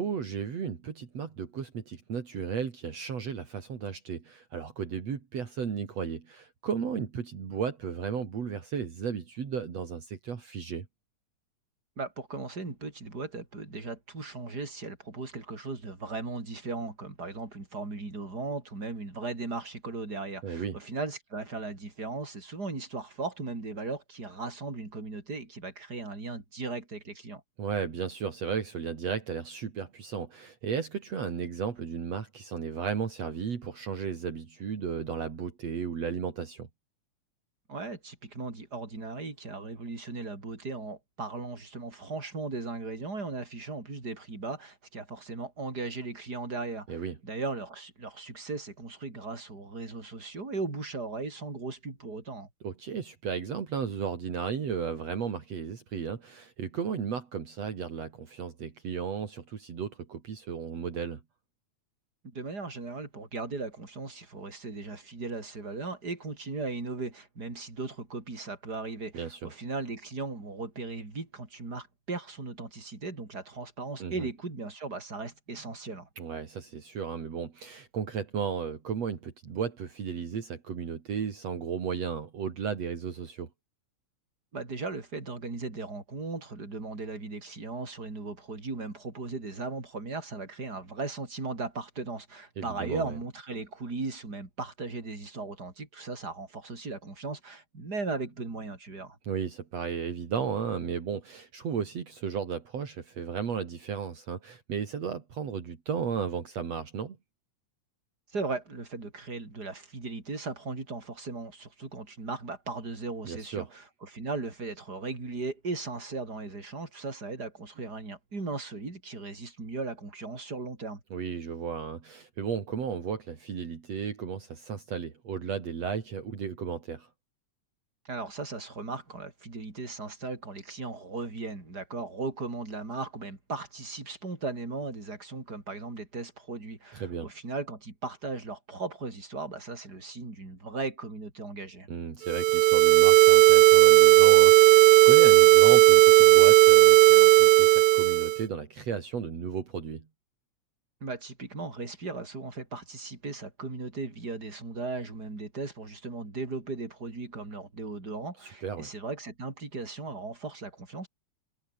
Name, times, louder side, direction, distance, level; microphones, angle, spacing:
voice 1, 0.0-10.9 20.4-20.8 27.6-36.7 46.9-47.2 52.6-61.2 69.1-69.5 74.0-74.3 76.2-83.5 92.6-93.1 99.2-107.2 113.2-113.7 121.1-127.1 136.9-137.3 141.9-150.1 158.4-158.9, right 7 dB, 60° right, 3.7 m, -34 dB
voice 2, 12.0-27.4 37.7-52.5 62.2-76.1 84.5-99.2 108.3-121.0 128.1-141.9 151.0-161.1, right 3 dB, 30° right, 5.5 m, -37 dB
sound 1, 142.3-148.4, right 17 dB, 85° right, 2.1 m, -16 dB
omnidirectional pair, 3.3 m